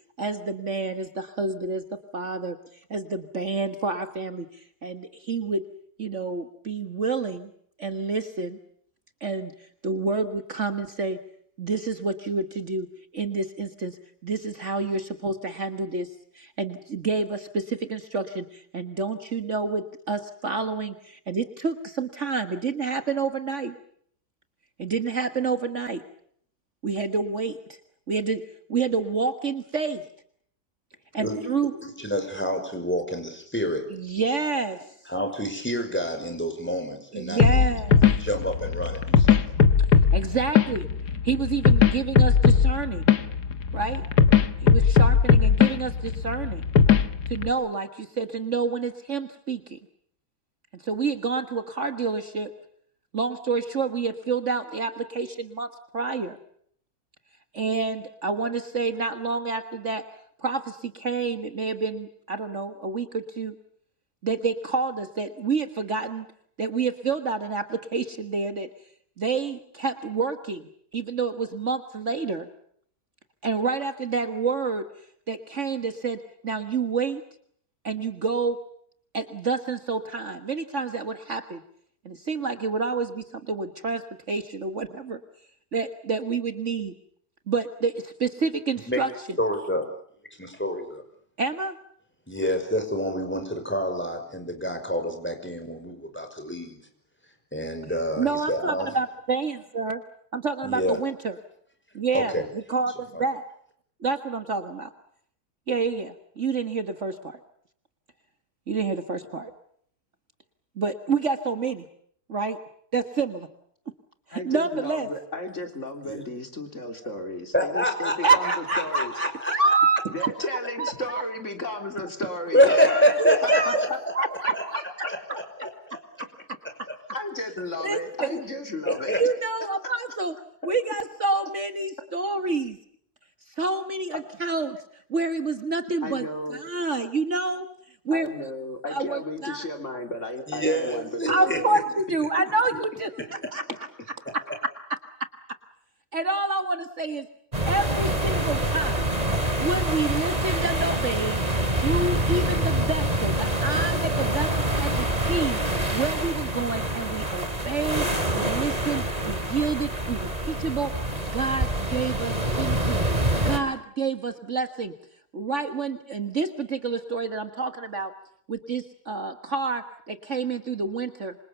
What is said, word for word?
as the man, as the husband, as the father, as the band for our family. And he would, you know, be willing and listen, and the word would come and say, this is what you are to do in this instance. This is how you're supposed to handle this, and gave us specific instruction. And don't you know, with us following, and it took some time. It didn't happen overnight. It didn't happen overnight. We had to wait. We had to we had to walk in faith. And You're through teaching us how to walk in the Spirit. Yes. How to hear God in those moments and not yes. jump up and run and do something. Exactly. He was even giving us discerning, right? He was sharpening and giving us discerning to know, like you said, to know when it's him speaking. And so we had gone to a car dealership. Long story short, we had filled out the application months prior. And I want to say not long after that prophecy came, it may have been, I don't know, a week or two, that they called us, that we had forgotten that we had filled out an application there, that they kept working, even though it was months later. And right after that word that came that said, now you wait and you go at thus and so time. Many times that would happen. And it seemed like it would always be something with transportation or whatever that, that we would need. But the specific instruction. Make stories up. Make some stories up. Am I? Yes, that's the one we went to the car lot, and the guy called us back in when we were about to leave. And uh, no, I'm said, talking oh. about the van, sir. I'm talking about yeah. the winter. Yeah, okay. He called so, us back. That's what I'm talking about. Yeah, yeah, yeah. You didn't hear the first part. You didn't hear the first part. But we got so many, right? That's similar. I Nonetheless. Love, I just love when these two tell stories. And it, it becomes a story. Their telling story becomes a story. I just love it. I just love it. You know, Apostle, we got so many stories, so many accounts where it was nothing but God, you know? Where I know. I can't uh, wait God. to share mine, but I, I yes. have one. Of course you do. I know you do. And all I want to say is, every single time when we listen and obey, through even the vessel, the eye that the vessel had to see where we were going, and we obeyed, we listened, we yielded, we were teachable, God gave us increase. God gave us blessing. Right when, in this particular story that I'm talking about, with this uh, car that came in through the winter,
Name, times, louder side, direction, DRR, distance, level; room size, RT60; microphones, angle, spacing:
voice 1, 0.2-2.6 2.9-4.5 4.8-5.7 6.0-7.5 7.8-8.6 9.2-9.5 9.8-11.2 11.6-12.9 13.1-14.0 14.2-16.1 16.4-23.7 24.8-26.0 26.8-27.8 28.1-28.4 28.7-30.0 31.1-31.8 33.9-34.8 37.1-37.9 40.1-40.9 41.2-43.0 43.7-44.0 44.6-46.7 47.3-49.8 50.8-52.5 53.1-55.7 55.9-56.4 57.5-60.0 60.4-63.5 64.2-66.3 66.6-68.7 69.2-70.6 70.9-72.5 73.4-74.9 75.3-77.2 77.8-78.6 79.1-81.6 82.1-85.2 85.7-86.9 87.5-89.1 91.4-91.8 98.2-100.0 100.3-101.4 101.9-103.5 104.0-104.9 105.7-107.4 108.7-109.5 110.8-111.9 112.3-112.6 112.9-113.5 114.3-115.1 118.2-120.3 120.8-121.2 123.2-123.8 124.1-124.5 126.2-126.3 127.8-128.4 129.2-130.3 130.6-132.8 133.6-134.8 135.1-136.3 136.5-137.7 138.1-138.3 138.9-139.7 141.3-143.1 143.5-143.6 144.3-144.4 146.1-147.3 147.6-149.1 149.6-151.4 151.8-155.6 155.9-158.1 158.3-160.9 161.2-163.0 163.5-164.9 165.3-168.1 168.5-171.4, right 4 dB, 50° right, 9 dB, 1.7 m, -28 dB
voice 2, 31.8-33.9 35.1-37.7 38.2-39.4 88.9-89.0 89.4-89.8 90.4-91.0 92.3-96.8 97.5-99.0 100.6-101.0 102.1-102.4 116.1-116.2 117.5-118.3 118.9-119.5 122.5-123.9 124.5-124.6 125.0-125.2 125.6-125.7 128.9-129.2 140.5-141.6, equal, 5° left, 6 dB, 5.5 m, -26 dB
sound 1, 37.4-47.5, left 6 dB, 80° left, 1.9 m, -19 dB
voice 3, 114.3-119.1 120.1-123.1 123.4-125.1 125.6-125.7 127.1-129.3 136.0-136.6 138.1-141.8, left 1 dB, 45° left, 5 dB, 4.0 m, -34 dB
sound 2, 147.5-163.6, right 1 dB, 20° right, 3.8 m, -26 dB
27.0 x 26.5 x 7.0 m, 0.65 s
omnidirectional pair, 1.7 m